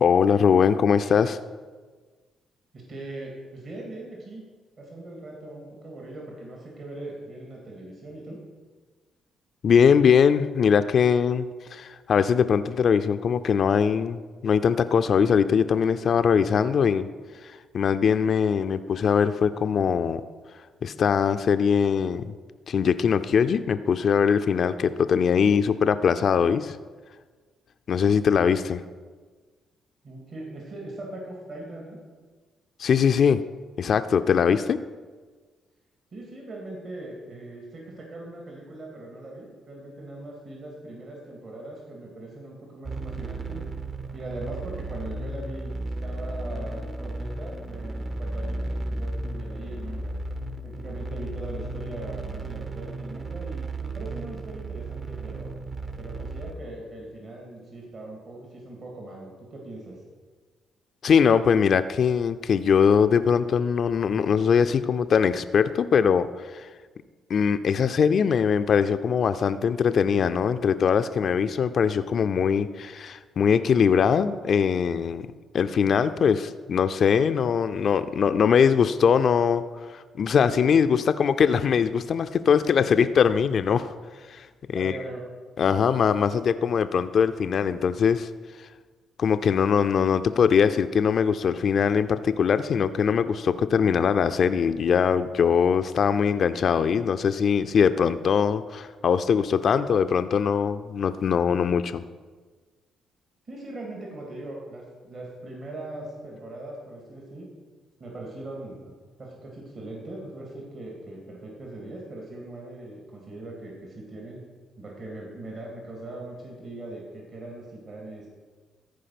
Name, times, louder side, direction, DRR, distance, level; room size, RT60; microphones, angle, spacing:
voice 1, 0.0-1.4 9.6-17.1 17.4-20.2 20.8-22.3 22.7-26.8 27.9-28.8 32.8-33.4 33.8-34.8 61.0-66.7 67.3-75.3 75.5-79.6 79.9-83.9 84.3-85.0 85.6-88.3 88.6-88.7 89.2-102.0, left 7 dB, 60° left, 11 dB, 0.4 m, -22 dB
voice 2, 2.7-4.4 4.8-8.4 30.0-32.0 36.1-43.6 44.1-50.1 50.6-55.5 56.0-60.0 84.7-85.2 103.5-107.5 108.0-108.8 109.2-114.4 114.8-118.3, right 2 dB, 55° right, -1 dB, 2.6 m, -40 dB
Synth - Helicopter, 42.8-56.5, right 2 dB, 40° right, 0.9 m, -34 dB
14.0 x 4.9 x 5.9 m, 1.4 s
supercardioid pair, 55°, 0 cm